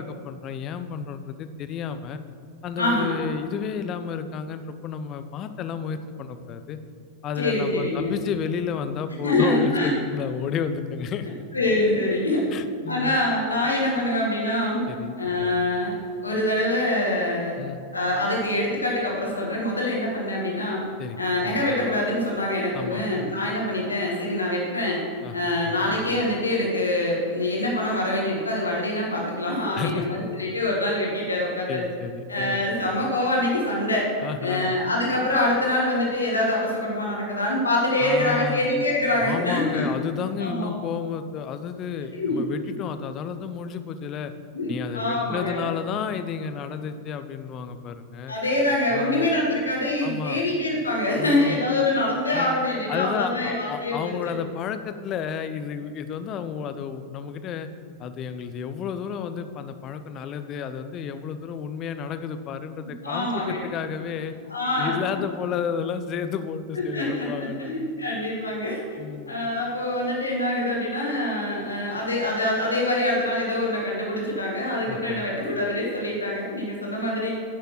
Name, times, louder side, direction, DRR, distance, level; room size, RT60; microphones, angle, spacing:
voice 1, 0.0-2.2 2.6-6.8 7.2-11.3 12.5-13.1 14.9-15.2 17.6-17.8 21.0-21.2 22.7-23.0 25.2-25.4 29.7-30.0 31.7-32.6 34.2-34.7 38.0-38.7 39.2-44.3 44.7-48.3 48.9-49.3 50.0-50.4 51.2-51.7 52.3-52.6 52.9-57.7 58.0-64.3 64.8-67.8 69.0-69.4 74.9-75.3, left 7 dB, 35° left, 10 dB, 0.7 m, -31 dB
voice 2, 2.8-3.2 7.4-8.1 9.2-9.9 11.5-12.4 12.9-14.8 15.2-15.9 16.2-17.5 17.9-20.8 21.2-25.0 25.3-31.8 32.3-34.1 34.4-39.9 40.4-40.7 42.1-42.4 44.5-45.6 48.3-54.4 63.0-63.6 64.5-65.0 66.8-68.8 69.3-77.3, left 1 dB, 80° left, -3 dB, 1.8 m, -25 dB
10.5 x 6.7 x 6.1 m, 2.3 s
figure-of-eight pair, 90°, 0 cm